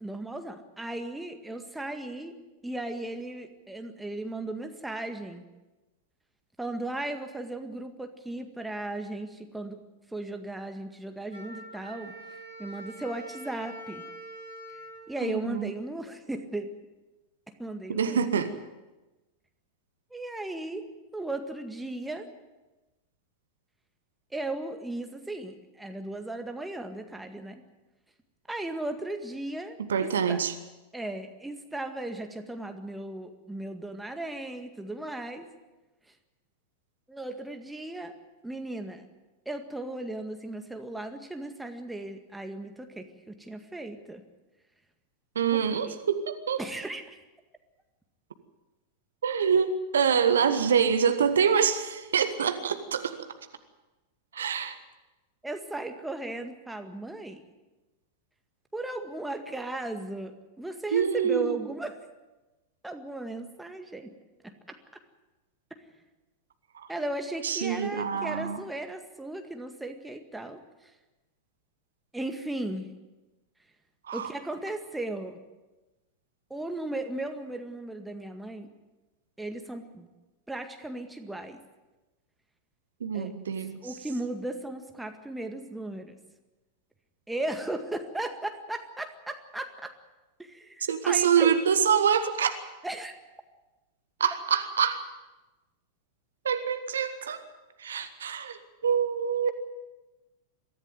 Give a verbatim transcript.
Normalzão. Aí eu saí e aí ele, ele mandou mensagem falando: ah, eu vou fazer um grupo aqui pra gente, quando for jogar, a gente jogar junto e tal. Me manda seu WhatsApp. E aí eu mandei o número. Eu mandei o número. E aí, no outro dia, eu. Isso assim, era duas horas da manhã, detalhe, né? Aí no outro dia, está, Importante. é, estava, eu já tinha tomado meu, meu Donarém e tudo mais. No outro dia, menina, eu tô olhando assim meu celular, não tinha mensagem dele. Aí eu me toquei, o que que eu tinha feito? Hum. Ah, lá vem, já tô até imaginando. Eu saio correndo e falo: mãe, por algum acaso, você recebeu alguma, alguma mensagem? Ela, eu achei que era, que era Tchau. zoeira sua, que não sei o que e tal. Enfim, o que aconteceu? O número, meu número e o número da minha mãe, eles são praticamente iguais. Meu O que Deus. muda são os quatro primeiros números. Eu, Você aí passou o número da sua mãe pro cara, acredito.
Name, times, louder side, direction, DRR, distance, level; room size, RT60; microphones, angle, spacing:
voice 1, 0.0-2.4 2.6-5.4 6.6-9.8 10.1-14.0 15.1-16.7 17.6-18.2 20.1-20.9 21.1-22.3 24.3-27.6 28.5-30.4 30.9-35.5 37.1-38.2 38.4-39.0 39.5-44.2 45.5-45.7 46.6-47.2 55.4-57.4 58.7-62.0 62.8-64.1 64.4-64.8 66.9-70.6 72.1-72.9 74.1-75.4 76.5-78.7 79.4-80.1 80.5-81.6 83.1-83.3 83.8-86.2 87.3-89.9 90.4-91.6 92.8-93.1, right 2 dB, 5° right, 6 dB, 1.9 m, -36 dB
Wind instrument woodwind instrument, 11.3-16.1, right 1 dB, 90° right, 6.0 m, -45 dB
voice 2, 15.2-15.7 17.9-18.5 29.8-30.5 45.3-46.6 49.2-53.1 54.3-54.8 60.9-61.6 67.4-68.6 74.1-74.3 83.0-83.8 90.9-92.5 94.2-95.0 96.4-97.4 97.8-99.5, right 7 dB, 65° right, 9 dB, 1.4 m, -25 dB
22.5 x 14.5 x 9.5 m, 1.1 s
figure-of-eight pair, 90°, 0 cm